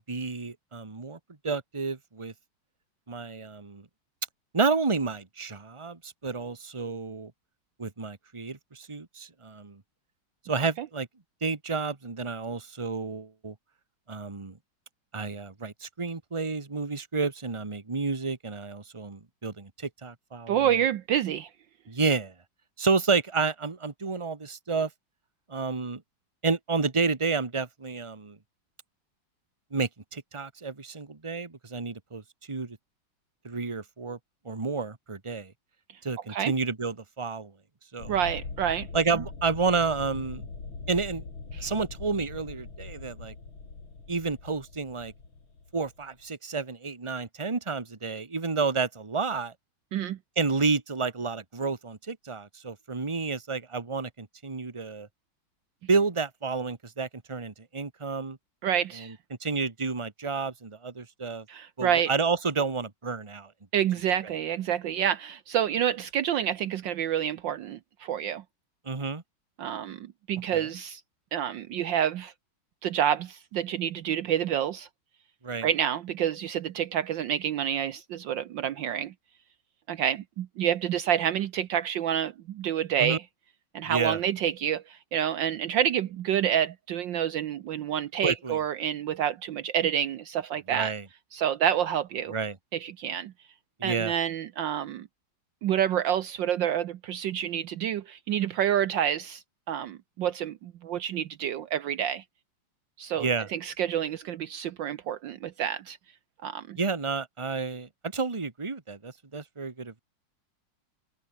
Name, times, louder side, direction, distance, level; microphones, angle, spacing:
voice 1, 0.1-1.2 1.4-2.3 3.1-3.8 4.5-7.3 7.8-9.8 10.5-11.1 11.4-13.5 14.1-14.6 15.1-20.8 21.9-22.3 22.8-24.9 25.5-26.0 26.4-28.4 29.7-32.2 32.5-32.8 33.4-34.2 34.4-35.5 36.0-37.5 37.9-38.1 38.9-40.4 40.9-41.2 41.6-43.3 44.1-45.1 45.7-49.5 50.4-55.1 55.9-58.4 59.0-59.1 59.4-61.4 61.8-63.5 68.8-69.2 70.5-70.7 75.4-75.7 83.0-83.2 83.8-84.2 88.2-88.6 90.7-91.0 92.3-92.5 93.8-94.1 103.2-103.5 106.8-110.0, right 4 dB, 15° right, 1.6 m, -30 dB
voice 2, 20.5-21.5 36.3-36.5 38.1-38.9 41.5-41.7 49.9-50.2 58.6-59.1 61.5-62.1 63.7-68.4 69.6-71.0 71.3-72.3 72.8-74.9 75.6-79.1 79.9-83.2 83.7-90.9 91.3-92.3 92.7-93.3 93.8-95.1 95.6-102.2 103.0-106.0 106.4-106.8, right 9 dB, 70° right, 1.4 m, -28 dB
sound 1, 38.0-46.2, left 4 dB, 75° left, 5.1 m, -42 dB
omnidirectional pair, 2.3 m